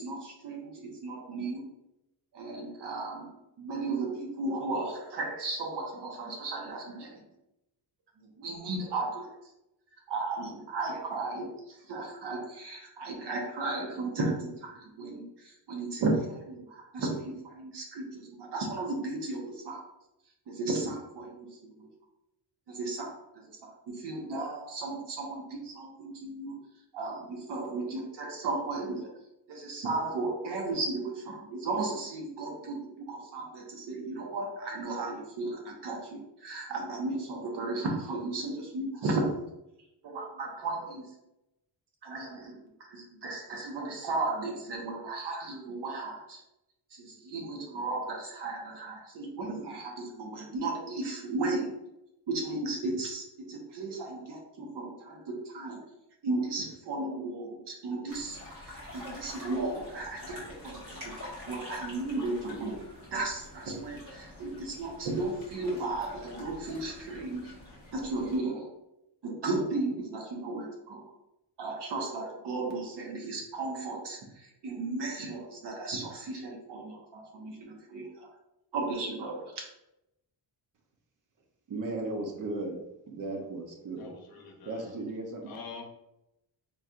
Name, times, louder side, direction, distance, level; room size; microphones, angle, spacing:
voice 1, 0.0-1.6 2.3-3.3 3.6-7.2 8.2-9.3 10.1-19.8 20.5-21.5 21.8-21.9 22.7-26.6 26.9-29.1 29.5-39.3 40.0-41.1 42.0-42.6 42.9-46.4 46.9-51.7 52.3-55.8 56.2-62.8 63.1-67.5 67.9-68.7 69.2-71.0 71.6-78.3 78.7-79.6, right 2 dB, 65° right, 1.1 m, -35 dB
sound 1, 58.1-68.4, left 1 dB, 30° right, 1.5 m, -46 dB
voice 2, 81.7-82.8 83.1-84.1 84.6-85.5, right 2 dB, 45° right, 0.7 m, -36 dB
voice 3, 84.0-84.9 85.5-85.8, left 5 dB, 55° left, 0.8 m, -45 dB
4.2 x 3.2 x 2.4 m
wide cardioid pair, 175°, 45 cm